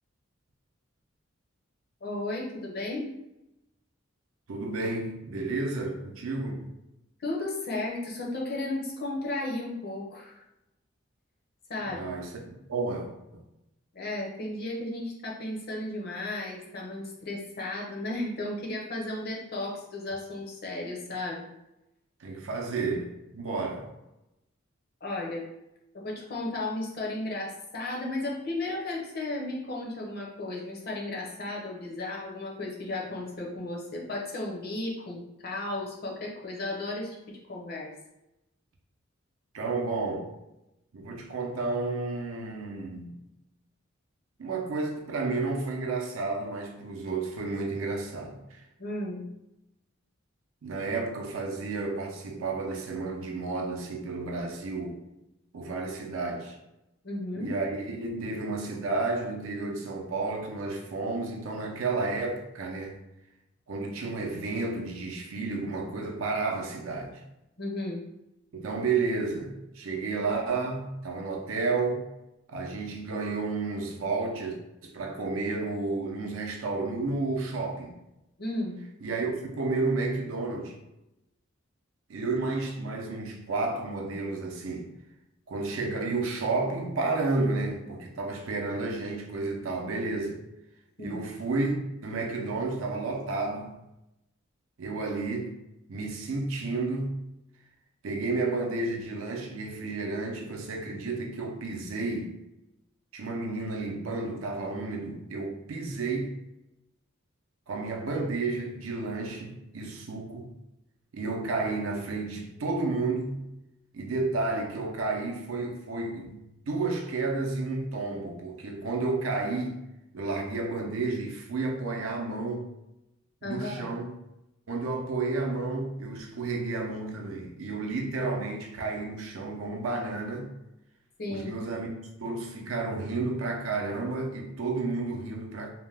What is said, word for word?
Oi, tudo bem? Tudo bem? Beleza? Contigo? Tudo certo, só tô querendo descontrair um pouco, sabe? Ah, isso é bom, é. É, tem dia que a gente tá pensando demais, tá muito estressado, né? Então eu queria fazer um detox dos assuntos sérios, sabe? Tem que fazer. Bora. Olha, eu vou te contar uma história engraçada, mas eu, primeiro eu quero que você me conte alguma coisa, uma história engraçada ou bizarra, alguma coisa que já aconteceu com você. Pode ser um mico, um caos, qualquer coisa. Eu adoro esse tipo de conversa. Então, bom, eu vou te contar um- uma coisa que para mim não foi engraçada, mas para os outros foi muito engraçado. Hum, Na época eu fazia, eu participava da semana de moda assim pelo Brasil, por várias cidades. E uhum, aí teve uma cidade no interior de São Paulo que nós fomos, então naquela época, né, quando tinha um evento de desfile, alguma coisa, parava a cidade. uhum. Então, beleza. Cheguei lá, estava no hotel, a gente ganhou uns vouchers para comer no, nos restaurantes, no shopping. Hum, E aí eu fui comer no McDonald's. Eu e mais, mais uns quatro modelos assim. Quando cheguei o shopping, parando, né? Porque estava esperando a gente, coisa e tal. Beleza. Eu fui no McDonald's, estava lotado. Eu ali, me sentindo. Peguei minha bandeja de lanche de refrigerante. Você acredita que eu pisei? Tinha uma menina limpando, estava úmido. Eu pisei com a minha bandeja de lanche e suco e eu caí na frente de todo mundo. E detalhe que eu caí foi, foi duas quedas e um tombo, porque quando eu caí, eu larguei a bandeja e fui apoiar a mão no aham. chão. Quando eu apoiei a mão, eu escorreguei a mão também. E eu literalmente caí no chão como banana. Os Sim. meus amigos todos ficaram rindo pra caramba e todo mundo rindo pra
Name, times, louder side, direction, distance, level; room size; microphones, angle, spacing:
voice 1, 2.0-3.1 7.2-10.4 11.7-12.0 13.9-21.5 25.0-25.5 25.9-37.9 48.8-49.2 57.0-57.5 67.6-68.0 78.4-78.8 91.0-91.2 123.4-123.9 131.2-131.5, left 2 dB, 50° left, 0.7 m, -34 dB
voice 2, 4.5-6.7 11.8-12.3 12.7-13.1 22.2-23.9 39.5-40.3 40.9-43.2 44.4-48.6 50.6-55.0 55.5-56.6 57.4-63.0 63.7-67.2 68.5-72.0 72.5-77.9 79.0-80.8 82.1-84.9 85.5-90.4 91.0-93.7 94.8-95.5 95.9-97.1 98.0-102.3 103.1-106.3 107.7-110.5 111.1-113.4 113.9-119.8 120.1-122.7 123.4-124.1 124.7-130.5 131.3-135.7, right 3 dB, 85° right, 0.5 m, -31 dB
2.7 x 2.1 x 3.2 m
head